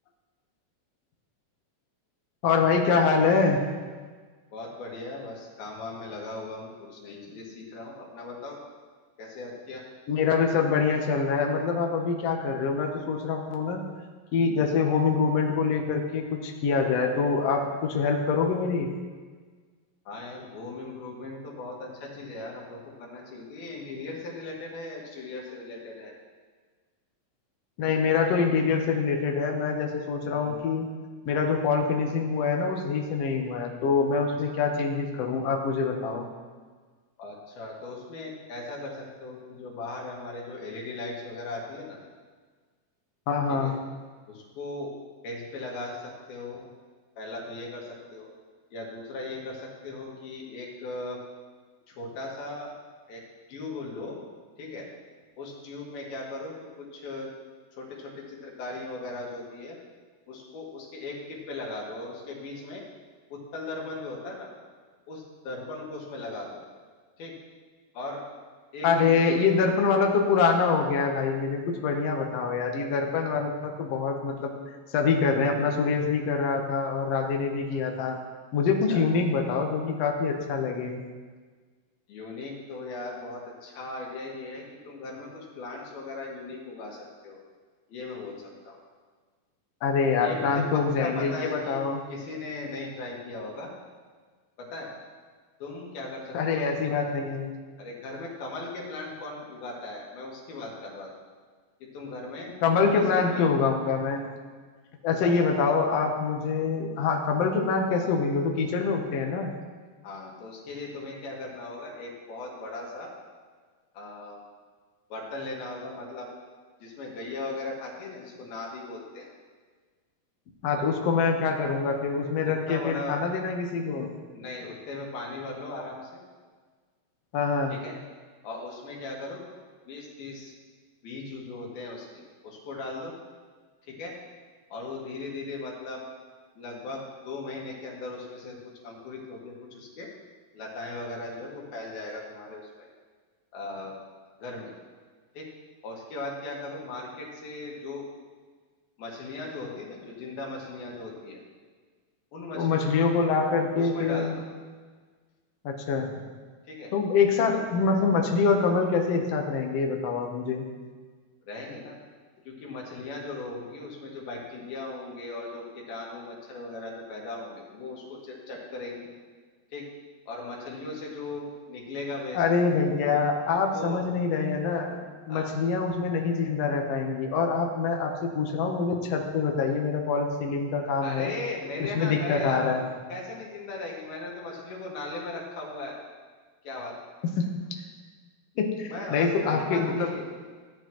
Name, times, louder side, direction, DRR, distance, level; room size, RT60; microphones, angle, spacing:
voice 1, 2.4-3.6 10.1-13.8 14.3-18.9 27.8-30.9 31.2-36.3 43.3-43.7 68.8-74.5 74.9-78.2 78.5-81.0 89.8-92.0 96.3-97.5 102.6-104.3 105.0-109.5 120.6-124.1 127.3-127.7 152.5-154.3 155.6-156.1 156.9-160.6 172.3-175.0 175.3-181.3 181.9-182.9 187.4-187.5 188.6-190.1, left 5 dB, 65° left, 2 dB, 1.6 m, -25 dB
voice 2, 4.5-8.6 9.2-9.8 20.1-26.1 30.2-30.7 37.2-42.0 43.5-43.8 44.3-44.9 45.2-46.7 47.2-48.3 48.7-51.2 51.9-52.7 53.1-53.2 53.5-54.2 54.6-54.9 55.4-57.3 57.7-59.8 60.3-62.9 63.3-64.5 65.1-66.5 67.2-67.4 67.9-68.2 68.7-69.4 78.9-79.1 82.1-87.4 87.9-88.8 90.2-93.7 94.6-94.9 95.6-96.9 97.8-101.1 101.8-103.5 105.1-105.4 105.7-105.8 106.5-106.6 110.0-113.1 113.9-114.4 115.1-116.3 116.8-119.3 120.7-120.9 122.4-123.2 124.3-126.2 127.7-128.0 128.4-129.5 129.9-130.5 131.0-133.1 133.8-134.2 134.7-136.0 136.6-138.6 138.8-140.1 140.5-142.9 143.5-144.0 144.4-144.7 145.4-145.5 145.8-148.1 149.0-151.4 152.3-153.2 153.8-154.5 156.7-156.9 157.4-157.6 161.4-162.0 162.5-169.1 169.7-169.9 170.3-172.4 173.1-173.2 173.7-174.0 175.3-175.5 181.0-186.0 186.6-187.0 188.8-190.2, left 2 dB, 85° left, -2 dB, 3.6 m, -38 dB
15.5 x 9.4 x 3.1 m, 1.5 s
omnidirectional pair, 4.2 m